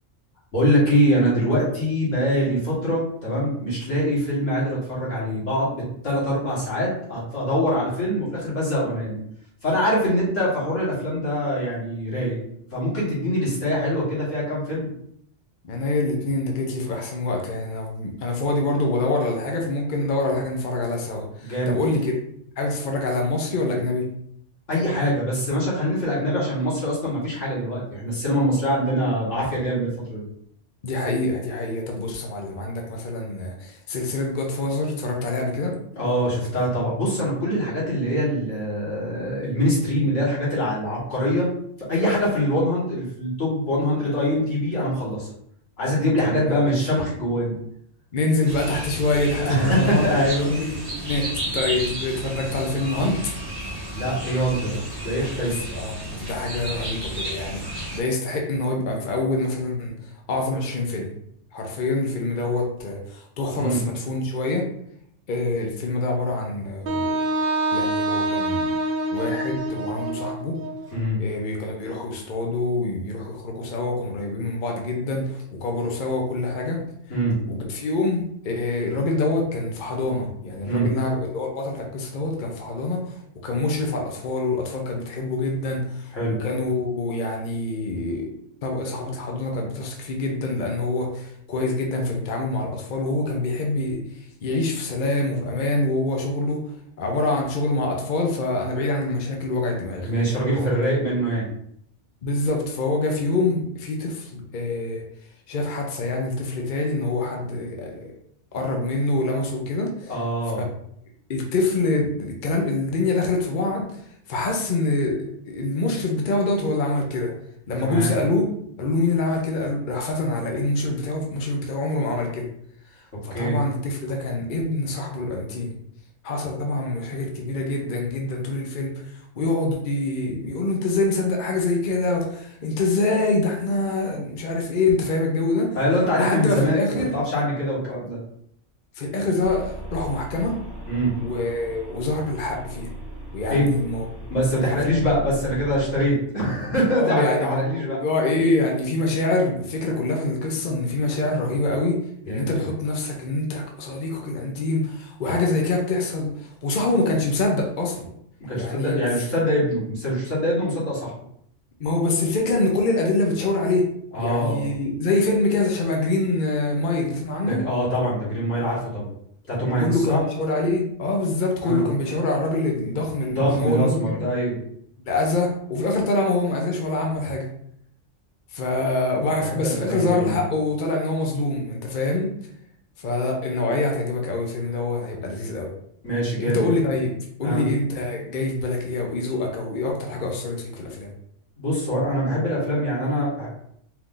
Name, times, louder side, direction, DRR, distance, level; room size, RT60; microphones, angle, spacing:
voice 1, 0.5-9.2 9.6-12.4 12.7-14.9 21.4-21.8 24.7-30.2 35.9-41.5 41.8-45.3 45.8-47.6 49.4-50.5 53.9-55.5 63.6-63.8 70.9-71.2 77.1-77.4 80.7-80.9 86.1-86.4 100.0-101.5 110.1-110.6 117.8-118.1 123.3-123.6 135.8-138.2 140.9-141.1 143.5-143.7 144.3-148.0 152.3-152.5 158.4-161.1 164.1-164.7 167.4-169.1 169.5-170.2 171.6-171.9 173.4-174.6 179.4-180.4 186.0-186.6 187.4-187.6 191.6-193.5, equal, 85° left, -7 dB, 2.2 m, -23 dB
voice 2, 15.6-22.1 22.6-24.1 30.8-35.7 46.4-46.6 48.1-51.2 51.5-53.2 55.3-59.9 60.3-61.1 61.5-64.6 65.3-67.2 67.7-68.7 69.1-70.6 71.2-76.8 77.5-86.1 86.4-88.3 88.6-94.0 94.4-96.6 97.0-100.1 100.5-100.8 102.2-105.0 105.5-108.1 108.5-110.1 111.3-113.8 114.3-117.3 117.7-118.5 118.8-122.5 123.0-125.7 126.2-135.7 136.1-137.1 139.0-140.6 141.2-142.9 143.3-144.0 144.6-144.8 146.9-152.0 152.3-158.1 158.5-159.0 161.8-163.9 164.2-167.6 169.8-174.3 175.1-177.5 178.5-182.3 183.0-185.7 186.4-187.1 187.4-191.1, left 2 dB, 45° left, 1 dB, 0.8 m, -25 dB
sound 1, 48.5-58.0, right 1 dB, 20° right, 1.2 m, -32 dB
Wind instrument woodwind instrument, 66.9-70.9, right 1 dB, 55° right, 0.7 m, -26 dB
sound 2, 139.4-146.1, right 1 dB, 15° left, 0.8 m, -38 dB
4.7 x 2.6 x 3.7 m, 0.70 s
omnidirectional pair, 1.2 m